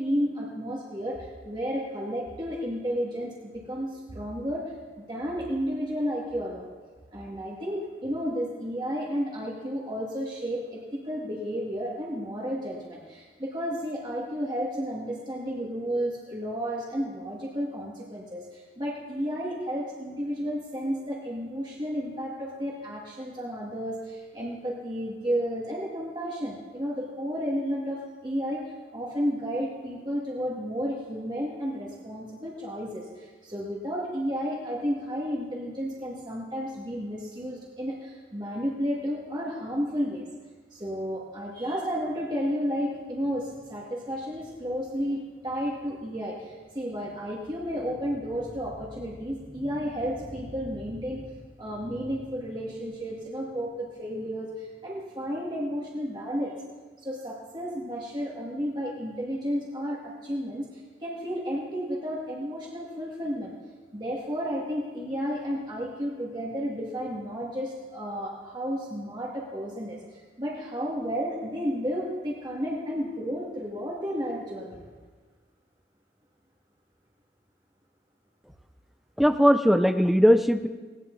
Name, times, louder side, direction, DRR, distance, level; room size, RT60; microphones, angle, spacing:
voice 1, 0.0-6.7 7.1-40.2 40.7-56.5 57.0-63.5 63.9-74.8, equal, 25° right, -4 dB, 2.3 m, -32 dB
voice 2, 79.2-80.7, equal, ahead, 9 dB, 0.6 m, -19 dB
18.5 x 18.5 x 4.1 m, 1.4 s
head